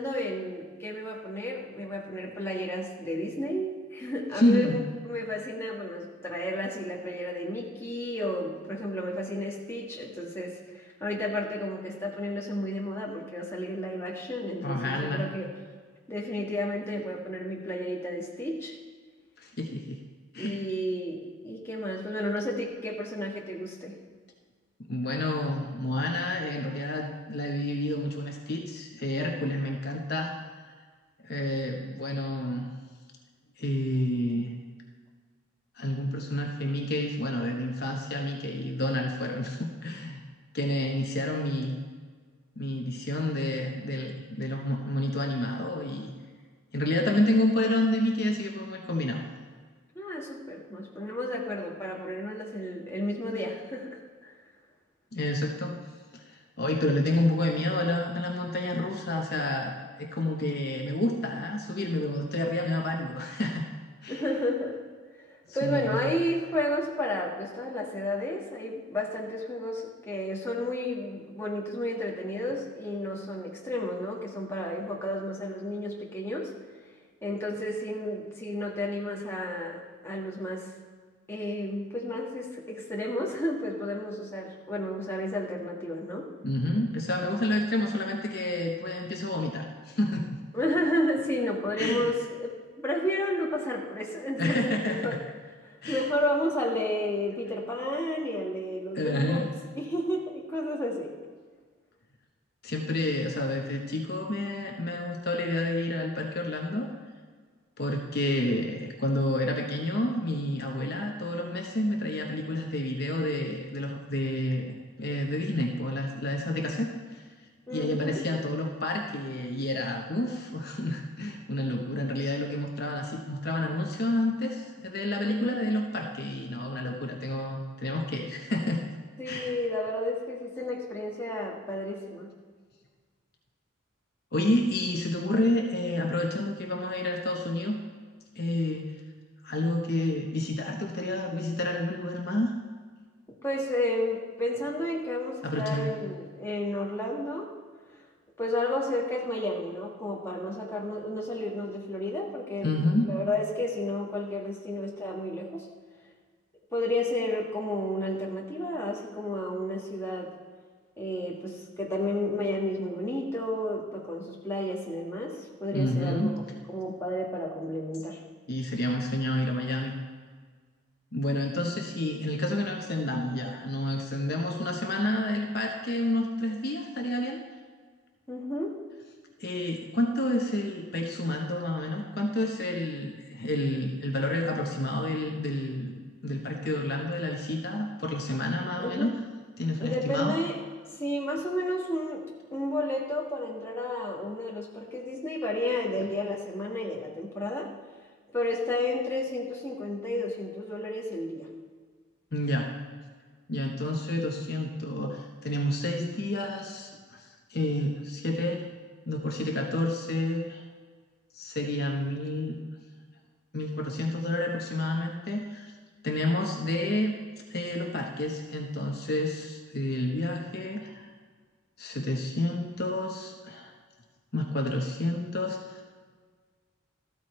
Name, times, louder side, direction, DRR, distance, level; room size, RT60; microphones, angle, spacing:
voice 1, 0.0-15.5 16.1-18.7 20.4-24.0 47.0-47.3 49.9-54.3 64.1-64.8 65.5-76.5 77.2-80.7 81.3-86.3 90.5-95.2 95.6-99.4 99.7-101.1 117.7-118.2 125.2-125.6 129.2-132.3 143.4-147.5 148.4-152.7 153.0-155.7 156.7-160.3 161.0-166.4 166.7-168.2 178.3-178.8 188.8-189.1 189.8-190.6 190.9-197.7 198.3-201.5, left 1 dB, 15° left, -3 dB, 1.7 m, -32 dB
voice 2, 4.3-4.8 14.6-15.2 19.4-20.0 20.3-20.6 24.9-30.3 31.2-32.7 33.6-34.5 35.8-40.2 40.5-41.8 42.6-46.1 46.7-49.2 55.1-55.7 56.1-63.6 64.0-64.2 65.6-66.1 86.4-90.2 91.8-92.1 94.4-95.2 95.8-96.0 99.0-99.5 102.6-106.9 107.8-117.2 117.7-128.8 129.3-129.6 134.3-137.8 138.4-138.9 139.4-142.5 145.4-145.9 152.6-153.1 165.7-166.3 168.5-170.0 171.1-177.4 179.4-185.9 186.2-189.1 189.6-190.3 202.3-202.7 203.5-208.6 209.1-210.6 211.4-212.6 213.5-215.7 216.0-217.1 217.5-221.1 221.8-223.7 224.3-225.8, left 1 dB, 55° left, 2 dB, 1.0 m, -29 dB
14.0 x 13.0 x 3.3 m, 1.5 s
head